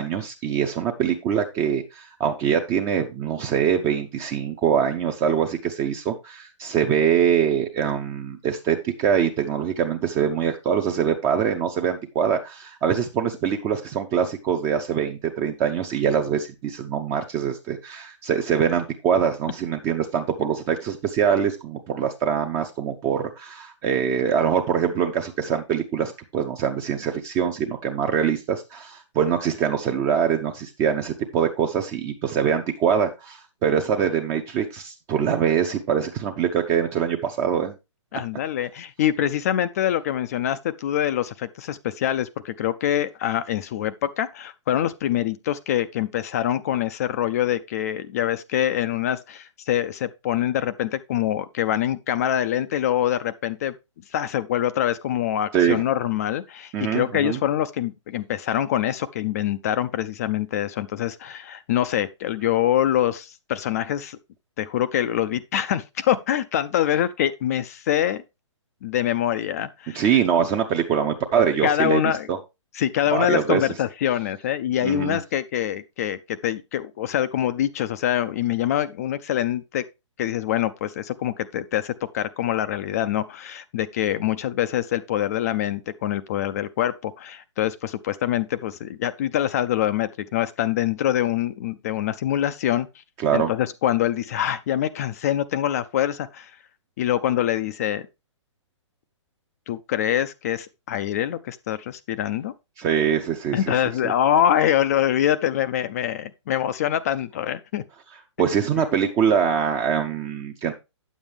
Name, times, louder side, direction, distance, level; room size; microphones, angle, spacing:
voice 1, 0.0-37.7 38.1-38.2 55.5-55.8 56.7-57.4 69.9-72.0 72.3-72.4 73.1-73.6 74.8-75.2 93.2-93.5 102.8-103.8 104.0-104.1 108.4-110.7, right 8 dB, 20° right, 0.5 m, -23 dB
voice 2, 38.1-53.8 54.1-64.2 64.6-68.2 68.8-70.0 71.6-72.3 72.7-79.8 80.2-92.9 93.3-96.5 97.0-98.0 99.7-102.5 103.5-107.8, left 11 dB, 30° left, 0.4 m, -25 dB
8.7 x 7.3 x 3.3 m
hypercardioid pair, 140°, 16 cm